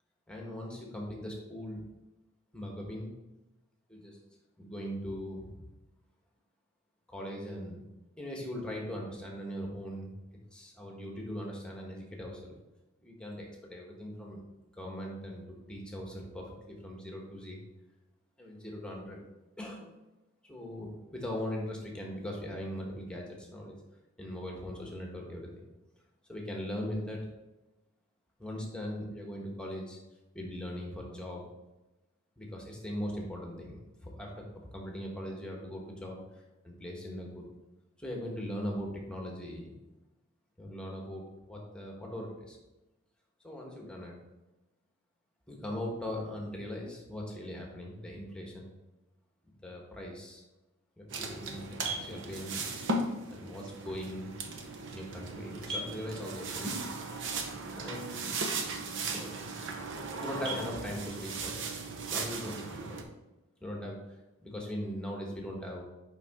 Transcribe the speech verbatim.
And once you complete the school Magabin, you're just going to college, and anyways you will try to understand on your own. It's our duty to understand and educate ourselves. We can't expect everything from government and to teach ourselves perfectly from zero to z I mean zero to one hundred. So with our own interest we can, because we're having multiple gadgets nowadays in mobile phone, social network, everything. So we can learn with that. Once done, we are going to college, we'll be learning for job, because it's the most important thing. For after co- completing a college, you have to go to job and place in a good. So you're going to learn about technology. You learn about what the whatever it is. So once you've done it, you come out uh, and realize what's really happening. The inflation, the price, you're paying, the tax you're paying, and what's going in your country. You start to realize all those things. You don't have enough time to speak for it. Why you don't speak for it? You don't have, because we nowadays we don't have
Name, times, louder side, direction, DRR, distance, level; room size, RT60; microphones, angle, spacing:
voice 1, 0.3-1.9 2.5-3.1 3.9-4.2 4.6-5.6 7.1-7.8 8.2-10.1 10.5-12.5 13.0-14.4 14.7-17.6 18.4-19.2 19.6-19.9 20.5-23.8 24.2-25.6 26.3-27.2 28.4-30.0 30.3-31.5 32.4-37.4 38.0-39.7 40.6-42.6 43.4-44.2 45.5-48.7 49.4-50.4 51.0-52.6 53.3-54.3 54.9-56.8 57.7-58.3 59.1-59.4 60.2-61.6 62.1-63.1 63.6-65.8, equal, 5° left, -1 dB, 1.2 m, -40 dB
small checkout, 51.1-63.0, right 3 dB, 60° right, 0.8 m, -37 dB
6.9 x 5.3 x 3.6 m, 1.0 s
head